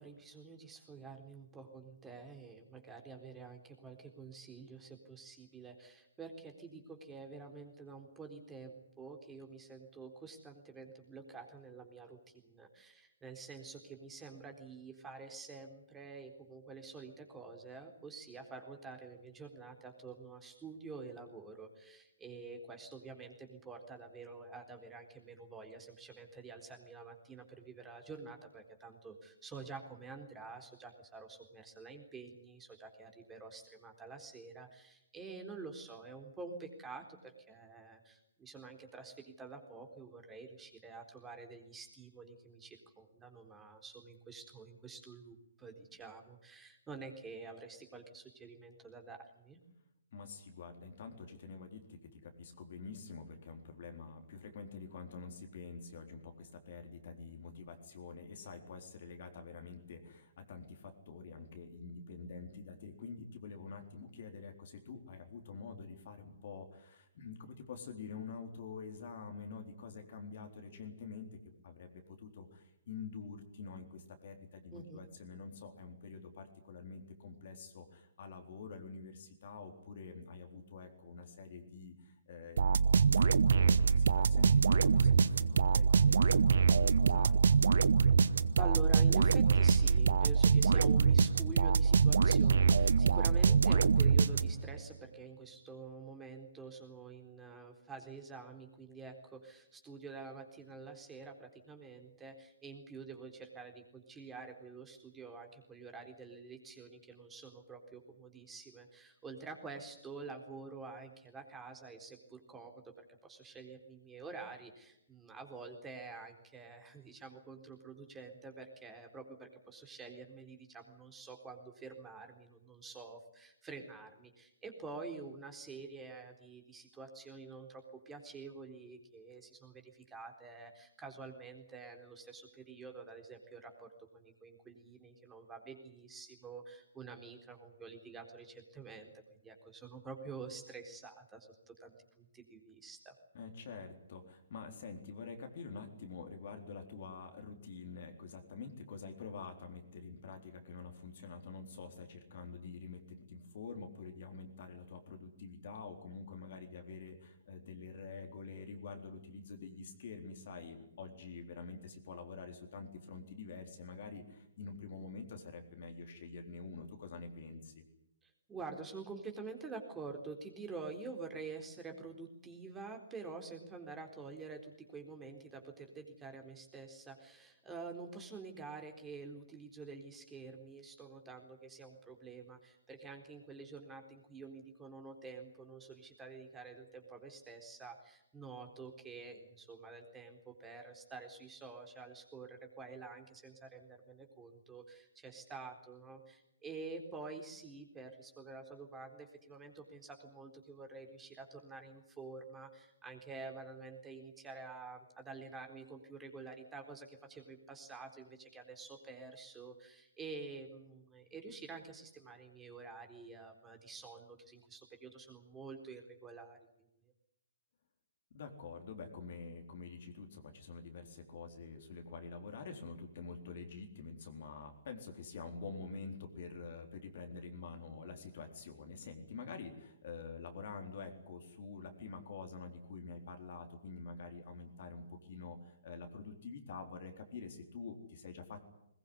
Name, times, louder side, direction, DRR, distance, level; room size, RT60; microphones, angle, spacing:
voice 1, 0.0-49.6 74.7-75.0 88.6-143.1 168.2-216.9, right 4 dB, 10° right, 4 dB, 4.0 m, -48 dB
voice 2, 50.1-82.9 83.2-87.7 143.3-167.8 218.3-238.7, left 5 dB, 50° left, 4 dB, 3.9 m, -47 dB
sound 1, 82.6-94.8, right 5 dB, 65° right, 0.9 m, -25 dB
21.0 x 21.0 x 9.6 m, 0.79 s
figure-of-eight pair, 125°, 0 cm